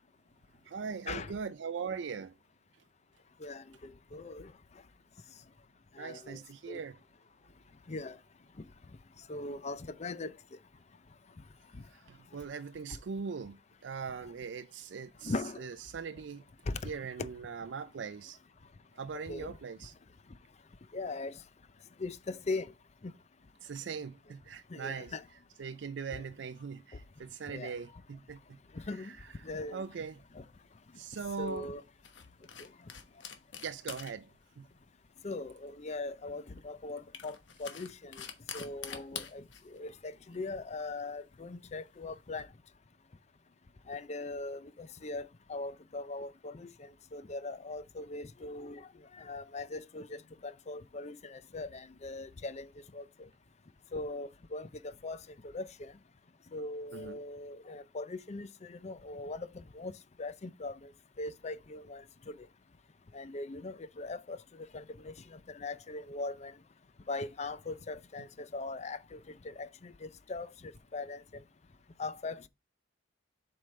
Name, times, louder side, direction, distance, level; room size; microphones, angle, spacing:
voice 1, 0.6-2.3 6.0-7.0 11.9-16.4 16.8-18.4 18.9-19.9 23.6-25.2 25.6-28.4 28.9-30.2 30.9-31.7 33.6-34.3 34.6-34.7 56.9-57.2, right 6 dB, 70° right, 0.4 m, -41 dB
voice 2, 4.1-4.5 6.0-6.4 6.7-6.8 7.9-8.2 9.3-10.3 15.2-15.6 16.7-16.8 19.3-19.6 20.9-21.3 22.0-22.7 24.7-25.2 26.1-26.2 27.5-27.7 28.9-29.1 29.4-29.8 31.4-31.8 35.2-38.2 38.5-39.4 39.7-42.5 43.9-46.7 47.1-48.8 49.2-52.7 52.9-53.0 53.9-54.7 55.0-55.2 55.5-55.9 56.5-59.5 59.7-59.9 60.2-60.7 61.2-62.4 63.1-64.4 64.7-66.5 67.1-68.3 68.5-69.2 69.4-70.5 70.9-71.2 72.0-72.5, left 3 dB, 35° left, 0.5 m, -40 dB
sound 1, 29.8-42.4, left 8 dB, 75° left, 1.1 m, -49 dB
7.5 x 4.9 x 3.2 m
head